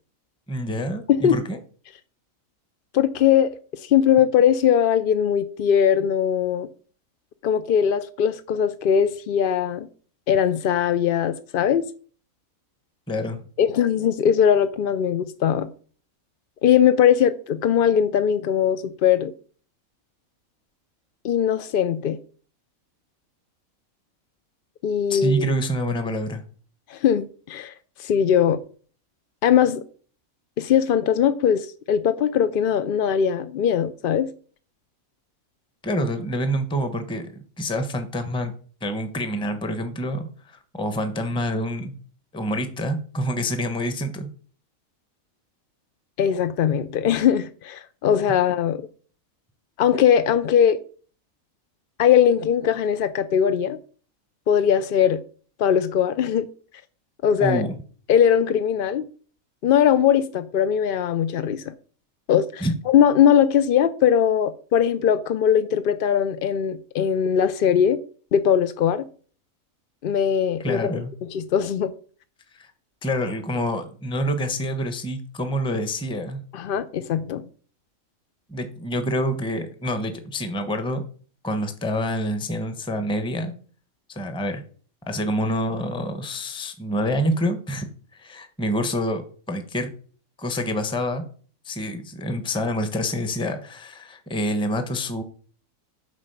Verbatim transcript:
¿Ya? ¿Y por qué? Porque siempre me pareció alguien muy tierno, como que las, las cosas que decía eran sabias, ¿sabes? Claro. Entonces eso era lo que más me gustaba. Y me parecía t- como alguien también como súper inocente. Sí, Y creo que es una buena palabra. sí, yo, además, si es fantasma, pues el papá creo que no, no daría miedo, ¿sabes? Claro, de- depende un poco, porque quizás fantasma de algún criminal, por ejemplo, o fantasma de un humorista, como que sería muy distinto. Exactamente. O sea, aunque, aunque hay alguien que encaja en esa categoría, podría ser Pablo Escobar. O sea, Uh, él era un criminal, no era humorista, pero a mí me daba mucha risa. O s- no, no lo que hacía, pero, por ejemplo, como lo interpretaron en, en la serie de Pablo Escobar, me, me pareció claro. muy chistoso. Claro, y como no lo que hacía, pero sí cómo lo decía. Ajá, exacto. De- yo creo que, no, de hecho, sí, me acuerdo cuando estaba en la enseñanza media, o sea, a ver, hace como unos nueve años creo, mi curso, cualquier cosa que pasaba, si empezaban a molestarse, decía, eh, le mato su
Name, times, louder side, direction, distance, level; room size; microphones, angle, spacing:
voice 1, 0.5-1.6 13.1-13.4 25.1-26.4 35.8-38.5 38.8-41.9 42.3-44.3 57.4-57.8 62.6-62.7 70.6-71.1 72.5-72.7 73.0-76.4 78.5-81.0 81.4-83.5 84.1-84.6 85.1-87.9 88.1-89.9 90.4-91.2 91.6-95.2, equal, 5° left, 0.8 m, -27 dB
voice 2, 2.9-6.7 7.4-9.9 10.3-11.9 13.6-15.7 16.6-19.3 21.2-22.2 24.8-25.4 26.9-27.7 28.0-28.6 29.4-29.8 30.6-34.3 46.2-48.8 49.8-50.8 52.0-53.8 54.5-55.2 55.6-56.5 57.2-57.6 58.1-59.0 59.6-61.7 62.3-68.0 68.3-69.1 70.0-70.9 71.3-71.9 76.5-77.4, left 8 dB, 65° left, 0.5 m, -20 dB
9.6 x 5.2 x 6.7 m
omnidirectional pair, 1.5 m